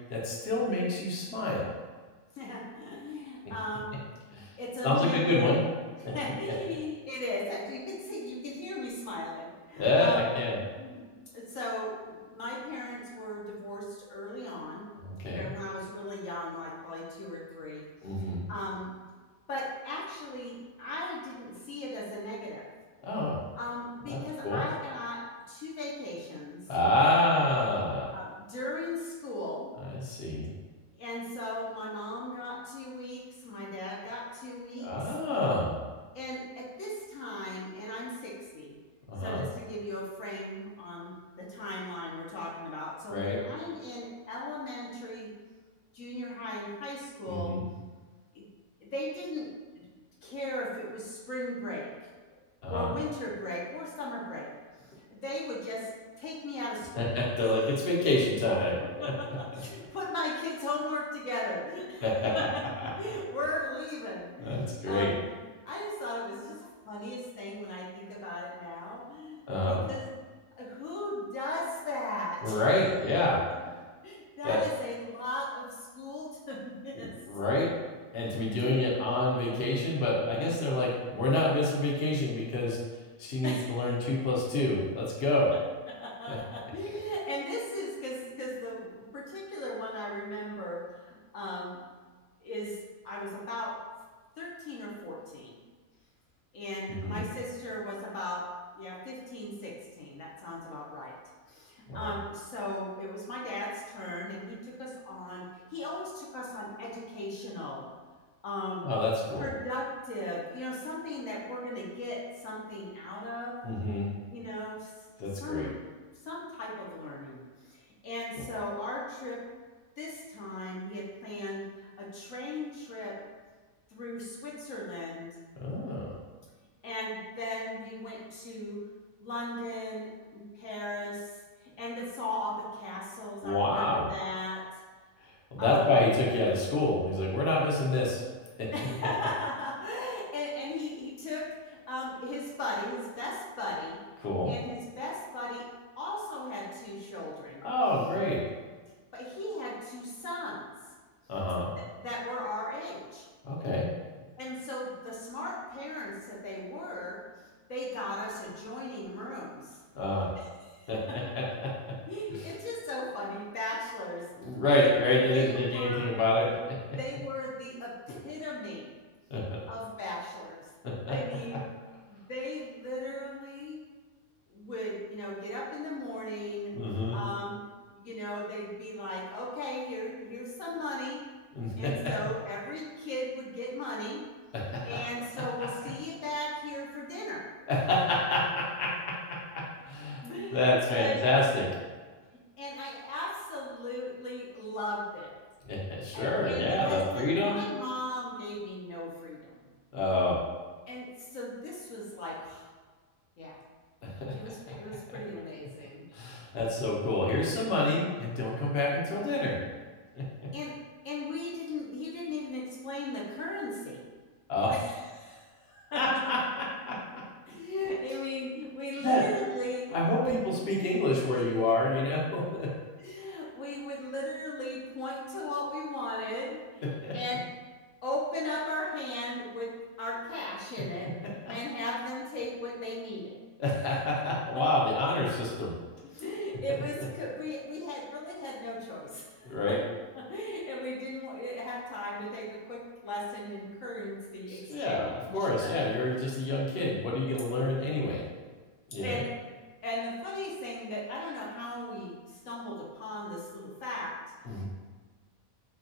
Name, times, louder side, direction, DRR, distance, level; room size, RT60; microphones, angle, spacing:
voice 1, 0.1-1.7 4.3-4.5 4.8-5.6 6.0-6.1 9.8-10.6 15.0-15.5 18.0-18.4 23.0-23.4 24.1-24.2 24.4-24.6 26.7-28.1 29.9-30.5 34.8-35.7 39.1-39.4 43.1-43.4 47.3-47.6 52.6-52.9 57.0-58.8 62.0-62.3 62.8-62.9 64.4-65.1 69.5-69.9 72.4-73.4 74.4-74.6 76.9-77.7 78.1-82.8 83.2-85.5 86.3-86.4 97.0-97.2 101.9-102.1 108.8-109.5 113.6-114.1 115.2-115.7 125.6-126.1 133.4-134.1 135.5-138.2 138.6-138.7 144.2-144.5 147.6-148.4 151.3-151.7 153.4-153.9 159.9-160.3 160.9-161.0 161.3-161.7 164.4-167.0 169.3-169.4 170.8-171.2 171.5-171.6 176.7-177.2 181.5-181.9 184.5-185.0 187.7-188.9 189.8-190.2 190.5-191.7 195.7-197.6 199.9-200.4 204.0-204.1 206.1-209.6 210.1-210.5 214.5-214.7 215.9-216.9 219.0-219.2 219.9-222.7 227.0-227.1 233.6-235.7 239.4-239.8 244.5-248.2 248.9-249.2 254.4-254.6, left 2 dB, 55° left, -3 dB, 0.9 m, -28 dB
voice 2, 2.4-4.0 4.2-5.6 6.0-10.4 10.8-14.9 15.2-18.2 18.5-18.9 19.5-22.6 23.6-26.6 28.1-29.7 31.0-35.1 36.1-38.8 39.2-45.3 45.9-47.6 48.3-48.5 48.8-49.5 49.7-49.9 50.2-52.1 52.7-54.5 54.8-55.9 56.2-57.1 57.3-57.6 59.0-62.0 62.3-65.2 65.6-70.1 70.6-72.9 74.0-77.1 78.3-78.9 83.4-83.8 85.9-91.8 92.4-92.8 93.0-93.7 94.4-95.6 96.5-98.5 98.8-101.1 101.5-107.9 108.4-108.9 109.4-113.6 114.3-114.9 115.3-115.8 116.3-119.4 120.0-123.2 123.9-125.3 126.8-128.8 129.2-134.6 135.6-135.9 138.7-144.0 144.4-145.6 146.0-147.7 149.1-150.7 151.3-151.4 151.8-153.3 154.4-157.2 157.7-159.8 160.3-161.6 162.1-164.9 165.3-166.1 167.0-168.9 169.7-170.7 171.1-171.6 172.1-173.8 174.5-176.7 177.1-177.7 178.0-181.2 181.8-184.2 184.8-187.4 190.2-191.2 192.6-195.4 195.9-199.5 200.9-201.1 201.3-202.7 203.4-203.6 204.3-206.0 206.4-206.5 210.5-210.8 211.0-214.0 214.7-216.4 217.5-220.7 221.2-221.3 223.0-227.4 228.0-233.4 236.0-239.8 240.1-245.8 249.0-249.3 249.8-254.2 254.5-254.6, left 1 dB, 70° left, -4 dB, 1.1 m, -37 dB
5.9 x 2.3 x 2.7 m, 1.4 s
omnidirectional pair, 1.5 m